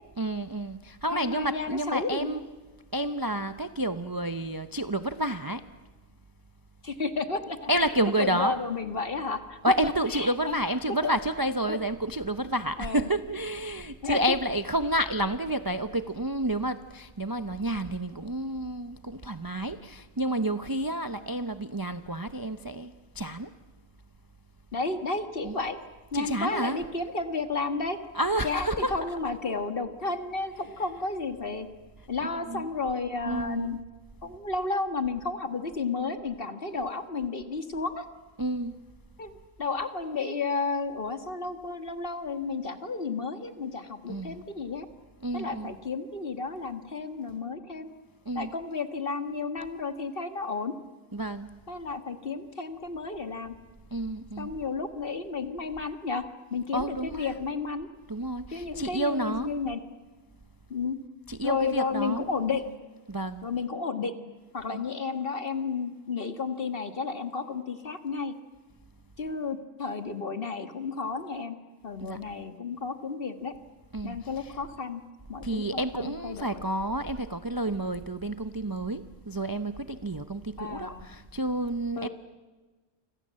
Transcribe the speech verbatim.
Ừm, ừm. Không này, nhưng mà Nha, nó nhưng mà xấu em gì? em là cái kiểu người chịu được vất vả ấy. Em là kiểu người Tưởng đó. vợ của mình vậy á hả? Ờ, em tự chịu được vất vả, em chịu vất vả trước đây rồi, bây giờ em cũng chịu được vất vả. Ừ. Chứ em lại không ngại lắm cái việc đấy. Ok, cũng nếu mà nếu mà nó nhàn thì mình cũng cũng thoải mái. Nhưng mà nhiều khi á là em là bị nhàn quá thì em sẽ chán. Đấy, đấy, chị cũng vậy. Chị Nhàn chán quá lại hả? đi kiếm thêm việc làm đấy. À, Chán thì không, nhưng mà kiểu độc thân ấy, cũng không có gì phải lo, xong rồi ờ, ừm, cũng lâu lâu mà mình không học được cái gì mới, mình cảm thấy đầu óc mình bị đi xuống á. ừm, Đầu óc mình bị ờ, ủa sao lâu lâu lâu rồi mình chả có cái gì mới hết, mình chả học được ừm, thêm cái gì hết. Thế ừm, lại ừm, phải kiếm cái gì đó làm thêm rồi mới thêm. Tại ừm. công việc thì làm nhiều năm rồi thì thấy nó ổn, Vâng. thế lại phải kiếm thêm cái mới để làm. Ừm, ừm. Xong nhiều lúc nghĩ mình may mắn nhở, mình kiếm Ồ, được cái đúng rồi, việc may mắn, đúng rồi. chứ những Chị cái yêu như, nó, như này. Ừ. chị yêu cái Rồi việc rồi mình đó. cũng ổn định, Vâng. rồi mình cũng ổn định. Hoặc là như em đó, em nghỉ công ty này chắc là em có công ty khác ngay, chứ thời thì buổi này cũng khó nha em, thời buổi Dạ. này cũng khó kiếm việc đấy, Ừm. đang cái lúc khó khăn, mọi thứ Thì hơi em hơi cũng thay phải đổi. có em phải có cái lời mời từ bên công ty mới rồi em mới quyết định nghỉ ở công ty cũ đó. À, Chứ em ừ.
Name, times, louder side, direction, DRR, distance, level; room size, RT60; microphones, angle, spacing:
voice 1, 0.2-2.4 2.9-5.6 7.7-8.5 9.6-23.5 25.4-25.6 26.1-26.8 28.1-28.9 32.2-32.7 33.2-33.8 38.4-38.8 44.1-44.4 45.2-45.7 48.2-48.5 51.1-51.5 53.9-54.5 56.7-57.4 58.1-59.5 61.3-62.5 63.1-63.5 64.7-64.8 72.0-72.2 73.9-74.6 75.4-82.1, right 1 dB, 25° right, 10 dB, 0.5 m, -30 dB
voice 2, 1.1-2.4 6.8-7.7 8.2-10.6 11.0-11.1 11.7-11.8 12.8-13.1 14.0-14.2 24.7-25.8 26.1-28.0 28.4-31.7 32.1-33.8 34.2-38.0 39.2-44.9 45.3-47.9 48.3-50.7 51.7-53.5 54.4-57.9 58.5-59.8 60.7-61.0 61.4-62.6 63.4-64.1 64.5-68.4 69.2-71.6 71.8-73.5 74.0-75.0 75.3-76.6 80.6-81.0 82.0-82.1, left 4 dB, 35° left, 8 dB, 1.7 m, -32 dB
29.0 x 26.0 x 7.6 m, 1.3 s
omnidirectional pair, 1.6 m